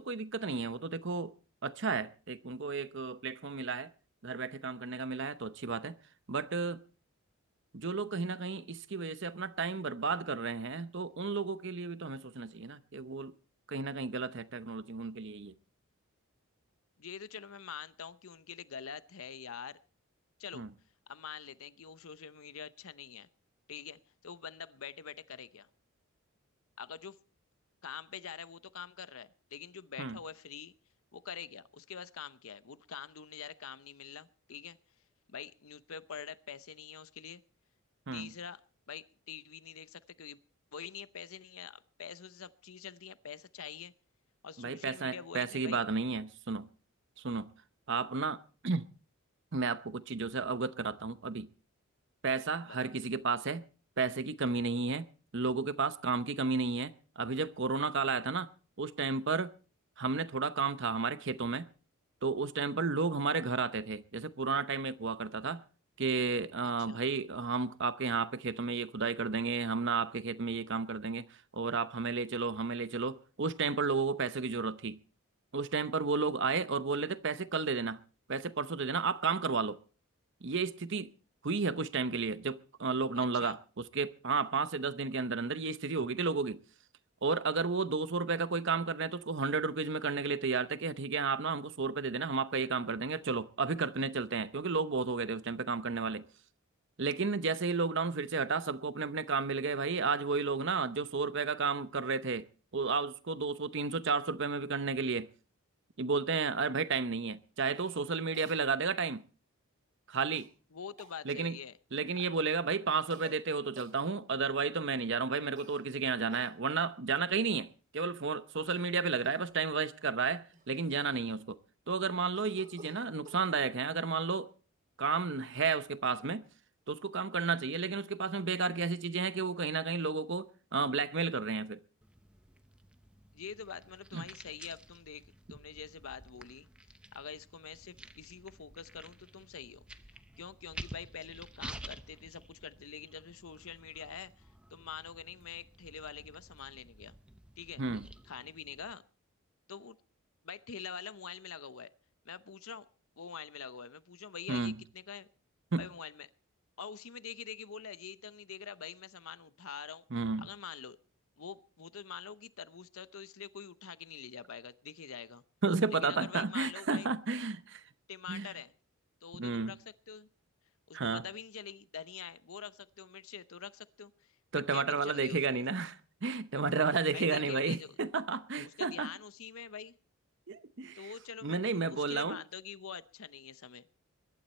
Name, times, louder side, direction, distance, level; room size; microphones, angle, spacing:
voice 1, 0.0-1.3 1.6-3.9 4.2-6.0 6.3-6.8 7.7-13.3 13.7-15.5 20.5-20.7 30.0-30.2 38.1-38.3 44.6-46.7 47.2-47.5 47.9-48.4 48.6-48.9 49.5-51.5 52.2-53.6 54.0-55.1 55.3-58.5 58.8-59.5 60.0-61.7 62.2-65.6 66.0-71.3 71.5-75.0 75.5-78.0 78.3-79.8 80.4-81.1 81.4-86.6 87.2-96.3 97.0-102.5 102.7-105.3 106.0-109.2 110.1-110.5 111.2-111.6 111.9-121.6 121.9-124.5 125.0-126.4 126.9-131.8 134.1-134.2 147.8-148.1 154.5-154.8 155.7-155.9 160.1-160.5 165.6-167.8 168.3-168.5 169.4-169.7 170.9-171.2 174.5-175.9 176.2-179.1 180.5-181.1 181.4-182.4, right 4 dB, 55° right, 0.8 m, -32 dB
voice 2, 17.0-19.8 20.4-20.7 21.1-23.3 23.7-25.7 26.8-27.2 27.8-30.7 31.1-34.8 35.3-37.4 38.1-38.6 38.9-40.4 40.7-43.9 44.4-45.8 52.6-53.0 66.6-67.0 83.1-83.6 110.7-111.7 133.3-135.2 135.5-136.7 137.1-139.8 140.4-144.3 144.7-147.1 147.6-147.8 148.3-149.0 149.7-150.0 150.4-151.9 152.2-152.9 153.2-155.3 155.8-156.3 156.8-160.0 160.4-161.0 161.4-165.4 165.9-167.1 168.1-168.7 169.2-169.8 170.1-170.3 170.9-174.1 174.7-175.6 177.1-178.0 178.6-179.9 181.0-183.9, left 7 dB, 75° left, 0.7 m, -45 dB
Cough, 107.7-108.0 108.3-108.6 110.3-110.5 111.0-111.2 113.1-113.4 113.8-114.0 115.5-116.5 118.6-118.9 119.2-119.5 120.2-120.3 120.5-121.5 122.3-123.4, right 2 dB, 40° right, 3.5 m, -53 dB
sound 1, 132.0-148.9, right 1 dB, 5° right, 0.7 m, -51 dB
22.0 x 12.0 x 4.4 m
head